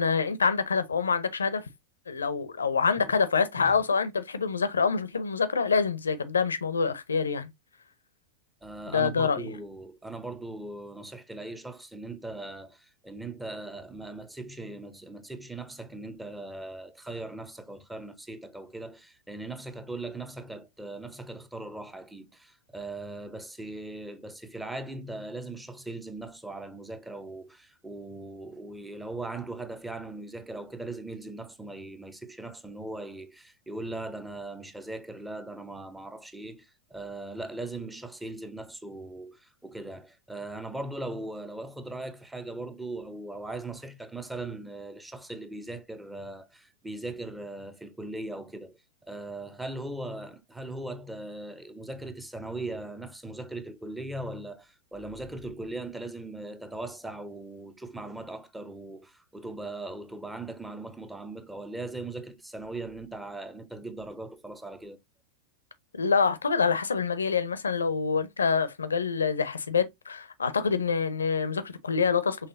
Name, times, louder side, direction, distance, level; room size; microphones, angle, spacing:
voice 1, 0.0-1.7 2.1-7.5 8.9-9.5 65.9-72.4, left 5 dB, 75° left, 0.6 m, -26 dB
voice 2, 8.6-48.8 49.0-65.0, right 2 dB, 5° right, 0.8 m, -39 dB
5.7 x 3.3 x 2.6 m
figure-of-eight pair, 90°, 0 cm